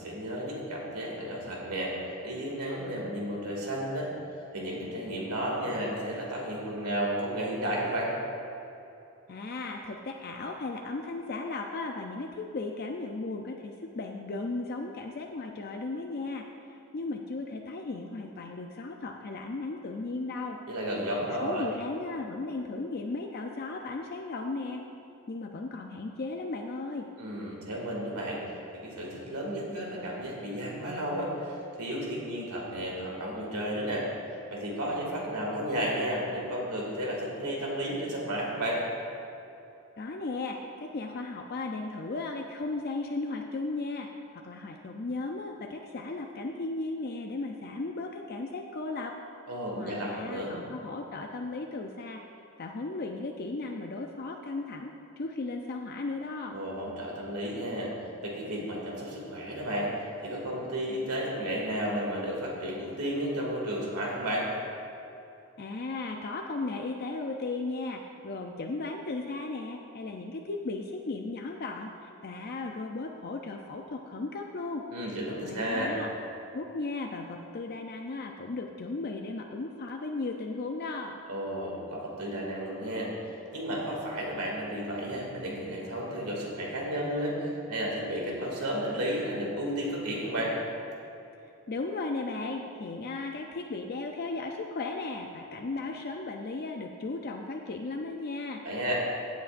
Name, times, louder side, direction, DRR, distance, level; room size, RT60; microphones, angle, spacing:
voice 1, 0.0-2.0 2.2-4.1 4.5-8.1 20.7-21.7 27.2-28.4 28.7-34.1 34.5-38.8 49.5-50.5 56.5-57.9 58.2-64.5 74.9-75.9 81.3-90.6 98.6-98.9, equal, 90° right, -3 dB, 2.4 m, -33 dB
voice 2, 9.3-20.6 21.4-24.8 25.3-27.1 40.0-49.1 49.8-52.2 52.6-54.9 55.2-56.6 65.6-74.8 75.4-76.1 76.5-81.2 91.7-98.6, left 3 dB, 45° left, 2 dB, 0.5 m, -36 dB
16.5 x 8.1 x 2.6 m, 2.8 s
head